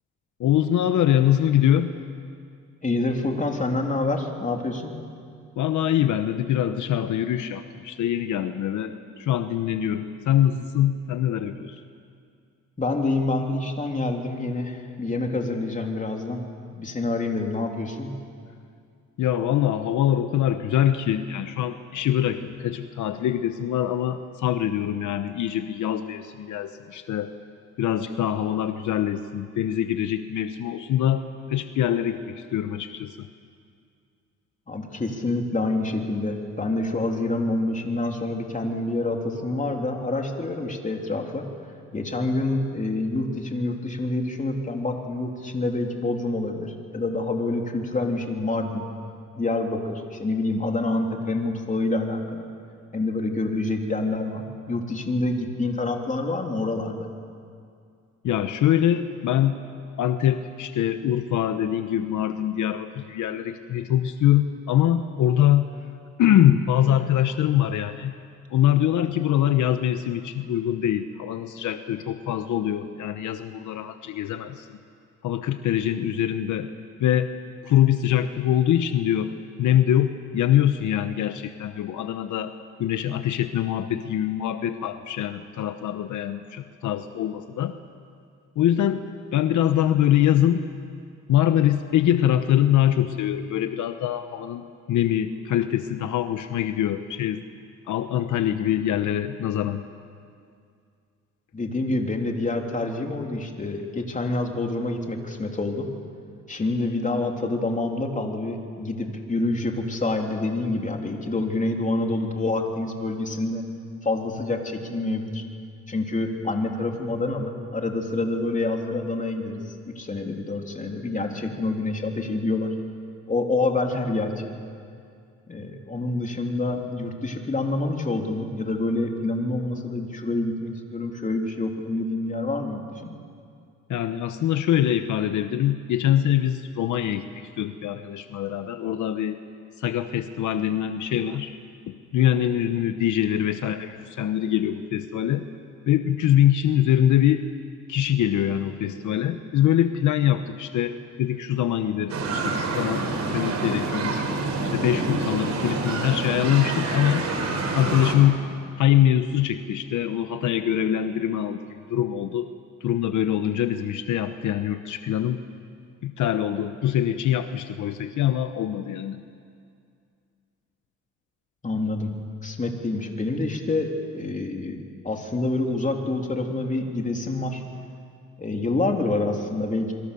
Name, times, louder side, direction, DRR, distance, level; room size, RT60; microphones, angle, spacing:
voice 1, 0.4-2.0 5.6-11.8 19.2-27.3 27.8-33.3 58.2-59.6 60.0-65.7 66.2-68.1 68.5-74.8 75.2-76.7 77.0-77.3 77.6-79.3 79.6-82.5 82.8-87.7 88.6-89.0 89.3-90.7 91.3-97.4 97.9-99.8 133.9-139.4 139.8-141.6 141.9-145.5 145.9-147.4 147.9-154.2 154.6-157.3 157.7-158.4 158.8-161.6 161.9-162.5 162.8-165.4 166.0-169.2, left 11 dB, 75° left, 9 dB, 1.0 m, -23 dB
voice 2, 2.8-4.9 12.8-16.4 16.7-18.1 34.7-41.5 41.9-48.8 49.4-52.5 52.9-57.1 101.5-105.9 106.5-113.6 114.0-115.4 115.9-122.7 123.3-124.5 125.5-133.2 171.6-172.1 172.4-173.9 174.1-177.6 178.4-179.9, left 2 dB, 25° left, 2 dB, 3.4 m, -27 dB
sound 1, 152.1-158.1, right 3 dB, 60° right, 4.2 m, -27 dB
27.0 x 23.5 x 7.0 m, 2.3 s
cardioid pair, 90°, 30 cm